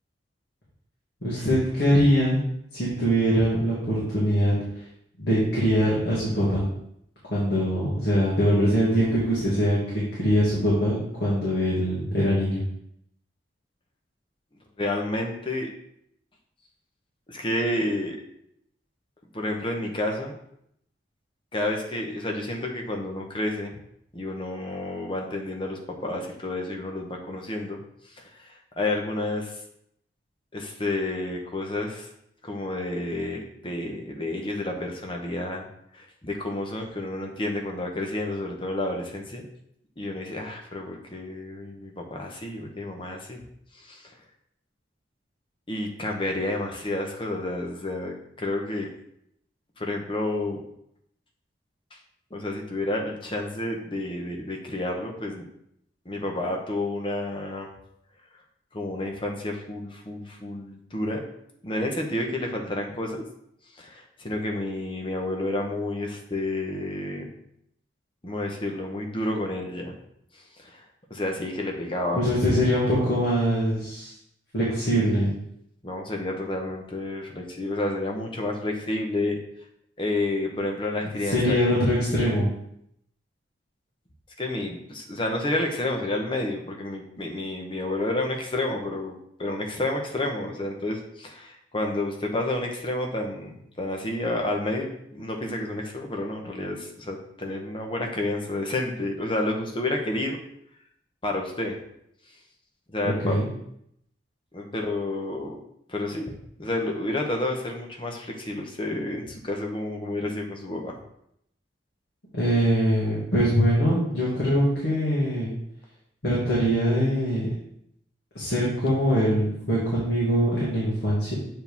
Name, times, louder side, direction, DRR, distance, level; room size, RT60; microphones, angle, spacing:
voice 1, 1.2-2.4 2.7-4.6 5.2-6.6 7.3-12.6 72.1-74.1 74.5-75.3 81.3-82.5 103.2-103.5 112.3-115.5 116.2-117.5 118.3-121.3, equal, 70° left, -8 dB, 2.2 m, -23 dB
voice 2, 14.8-15.7 17.3-18.2 19.3-20.3 21.5-23.8 24.1-29.6 30.5-32.1 32.4-35.7 35.9-39.5 40.0-43.4 43.7-44.1 45.7-48.9 49.8-50.6 51.9-52.0 52.3-55.4 56.0-57.7 58.7-61.3 61.6-63.3 63.7-67.3 68.2-69.9 70.3-70.8 71.1-72.2 75.8-79.4 80.0-81.6 84.4-100.4 101.2-101.8 102.9-103.4 104.5-105.6 105.9-111.0, left 1 dB, 30° left, 1 dB, 1.0 m, -30 dB
7.6 x 4.8 x 3.5 m, 0.74 s
head